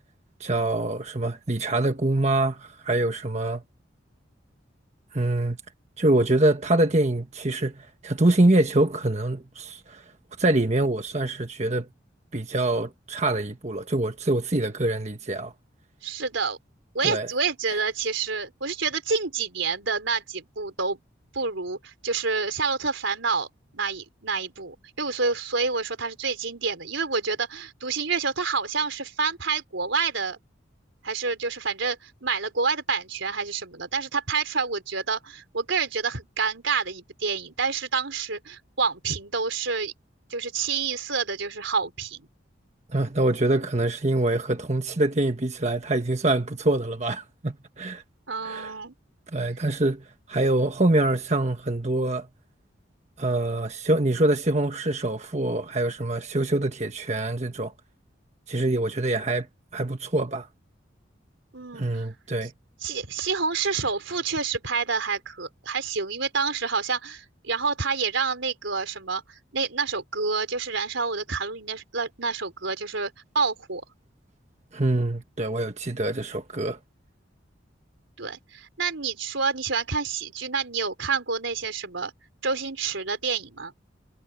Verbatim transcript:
叫什么理查的姑妈，还有什么嗯，就是我觉得他的电影其实像《独行月球》可能在里面我算是觉得比较差的一部了，就我自我自己的个人理解啊。是的，我也对。我也觉得，其实我是觉得近几年的那几部都不如就是《夏洛特烦恼》那一那一部，因为我所以所以我说它是最经典的，因为我觉得《独行月球》它好像是翻拍国外的，还是就是反正买了国外的版权还是什么的，但是它拍出来，我觉得我个人觉得很尴尬的一部电影，但是当时网评都是就是清一色的就是好评。啊，那我觉得可能是因为和同期的电影比起来，它已经算不错的了吧。嗯，对，但是还有后面儿像很多，呃，西你说的《西红柿首富》，还有什么《羞羞的铁拳》这种，其实也我觉得也还还不错吧。嗯，嗯，对。西西红柿首富确实拍的还可还行，因为当时好像，然后他也让那个什么那那首歌就是《燃烧我的卡路里》那那那首歌就是爆火。嗯，对，我有记得这首歌。对，那你说你喜欢看喜剧，那你有看过那些什么周星驰的电影吗？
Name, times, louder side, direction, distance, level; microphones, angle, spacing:
voice 1, 0.4-3.6 5.1-5.6 6.0-10.1 10.4-11.9 12.3-15.5 17.0-17.3 42.9-48.0 48.4-48.7 49.3-52.3 53.2-57.7 58.5-59.5 59.7-60.5 61.7-62.5 74.7-76.8, right 2 dB, 35° right, 1.4 m, -25 dB
voice 2, 16.0-16.6 16.9-21.0 21.3-23.5 23.7-30.4 31.0-39.9 40.3-42.3 48.3-48.9 61.5-61.9 62.8-73.8 78.2-82.1 82.4-83.7, right 5 dB, 80° right, 3.7 m, -28 dB
head